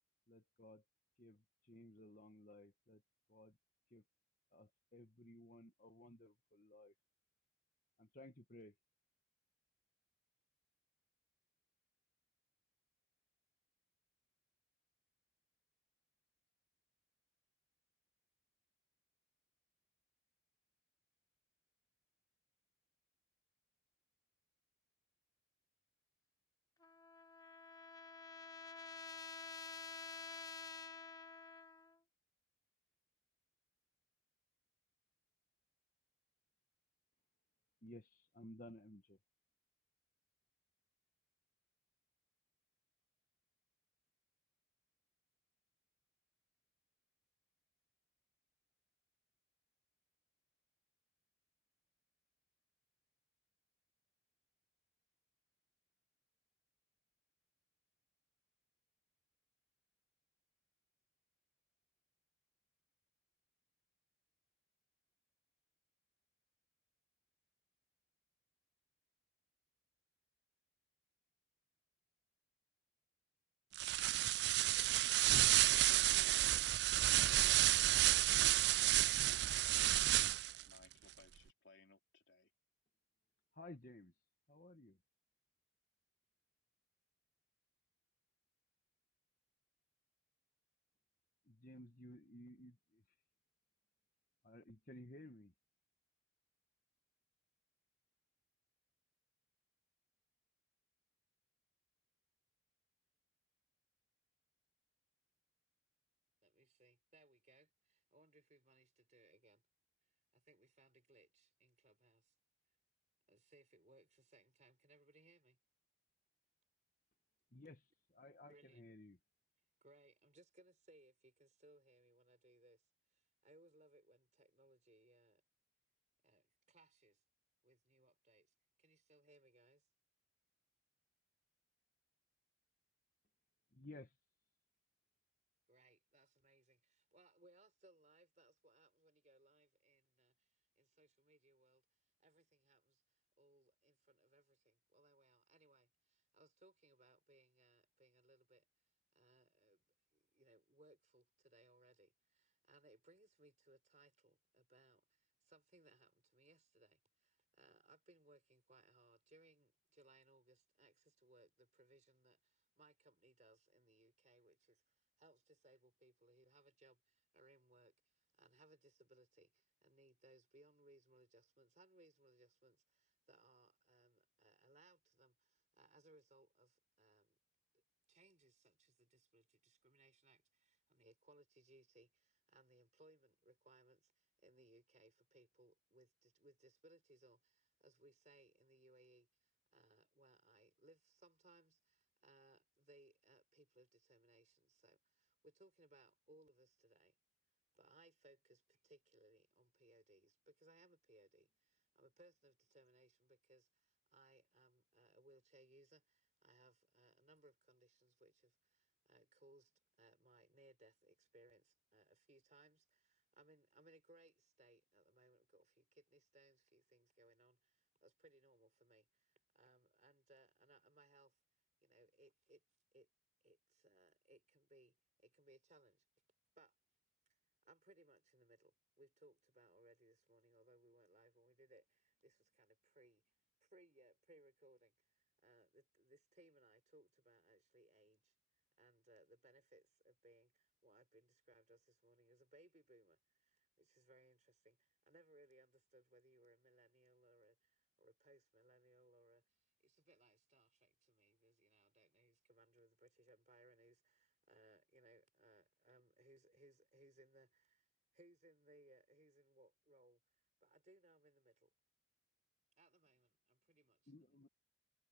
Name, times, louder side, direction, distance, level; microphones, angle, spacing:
voice 1, 0.3-0.8 1.2-3.0 3.3-3.6 3.9-4.0 4.5-6.9 8.0-8.7 37.8-39.2 83.5-84.1 84.5-85.0 91.4-93.0 94.4-95.5 117.5-119.2 133.7-134.1 264.1-264.5, left 1 dB, 45° left, 1.8 m, -57 dB
Trumpet, 26.8-32.0, left 4 dB, 20° left, 0.8 m, -51 dB
sound 1, 73.7-80.6, right 15 dB, 60° right, 0.3 m, -31 dB
voice 2, 76.9-78.8 79.0-79.7 80.5-82.5, left 3 dB, 70° left, 4.5 m, -67 dB
voice 3, 106.4-109.6 110.0-112.4 113.3-115.6 118.5-118.9 119.8-125.4 126.2-127.2 127.6-129.9 135.7-148.7 149.1-149.8 150.1-177.4 177.7-177.8 178.1-197.2 197.7-221.4 221.8-222.6 222.9-223.1 223.4-226.0 226.6-226.7 227.3-233.2 233.6-238.3 238.8-261.7 262.8-264.2, right 2 dB, 40° right, 5.5 m, -69 dB
head